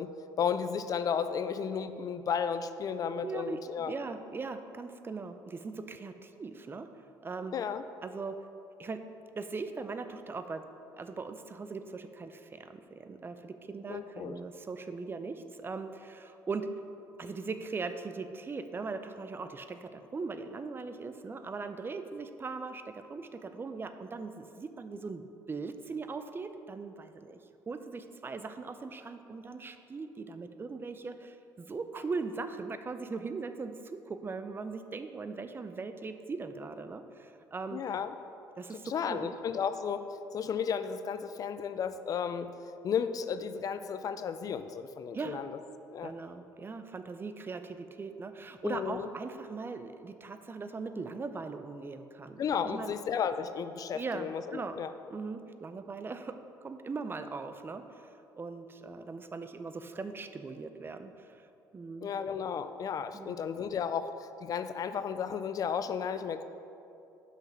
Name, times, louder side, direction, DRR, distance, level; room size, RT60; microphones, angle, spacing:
voice 1, 0.0-3.9 7.5-7.8 13.9-14.4 37.7-38.1 38.7-42.5 42.8-45.5 45.9-46.1 48.6-49.1 52.4-54.9 62.0-66.4, left 7 dB, 50° left, 11 dB, 0.4 m, -33 dB
voice 2, 3.2-3.6 3.9-6.9 7.2-7.5 8.0-8.4 8.8-9.0 9.3-10.6 10.9-16.7 17.2-37.8 38.6-39.3 45.1-45.4 46.0-52.9 53.9-54.8 55.1-61.5 61.7-62.1 63.1-63.4, right 4 dB, 30° right, 9 dB, 0.5 m, -40 dB
5.8 x 5.8 x 5.7 m, 2.7 s
supercardioid pair, 85°, 8 cm